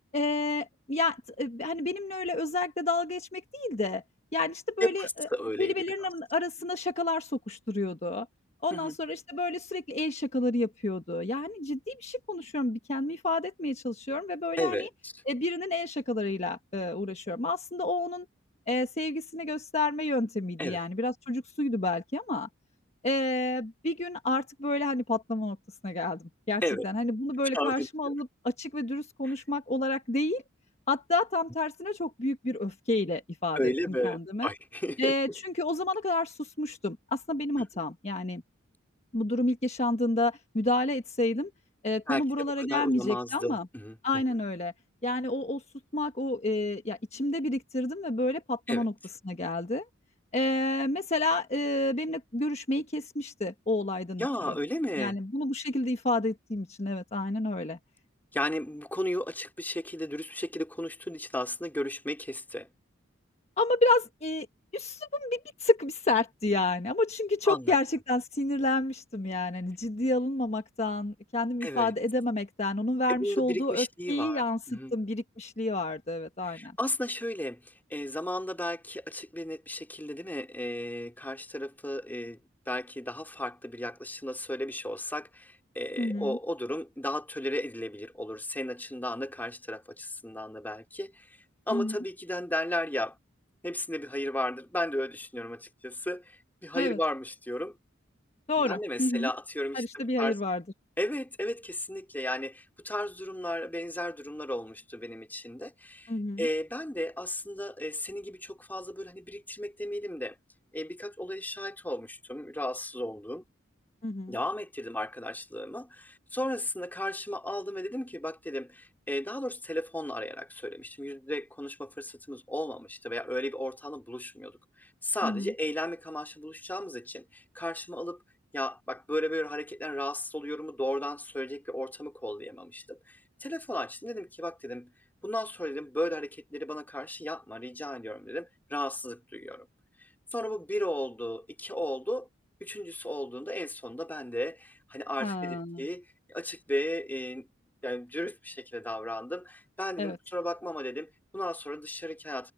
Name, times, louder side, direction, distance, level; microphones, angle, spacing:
voice 1, 0.1-4.0 4.3-5.1 5.6-8.3 8.6-14.9 15.3-18.3 18.7-22.5 23.0-25.6 25.8-30.4 30.9-34.5 35.0-38.4 39.1-41.5 41.8-43.7 44.0-44.7 45.0-45.6 45.9-48.9 49.2-49.8 50.3-54.5 55.0-57.8 63.6-64.5 64.7-74.6 74.9-76.7 86.0-86.4 91.7-91.9 96.7-97.0 98.5-99.3 99.7-100.6 106.1-106.5 114.0-114.4 125.2-125.5 145.2-145.9 150.0-150.2, left 2 dB, 35° left, 1.3 m, -30 dB
voice 2, 4.8-5.8 8.7-9.0 14.6-15.1 20.6-20.9 26.6-26.8 27.5-28.1 29.2-29.3 33.6-35.1 42.1-44.0 48.7-48.9 54.2-55.2 58.3-62.7 67.5-67.8 71.6-71.9 73.1-75.0 76.4-82.4 82.7-91.4 91.7-93.2 93.6-97.8 98.6-100.4 101.0-106.1 106.4-110.4 110.7-113.5 114.3-128.2 128.5-134.9 135.2-139.7 140.3-142.3 142.6-147.5 147.8-152.5, left 1 dB, 10° left, 3.9 m, -34 dB
head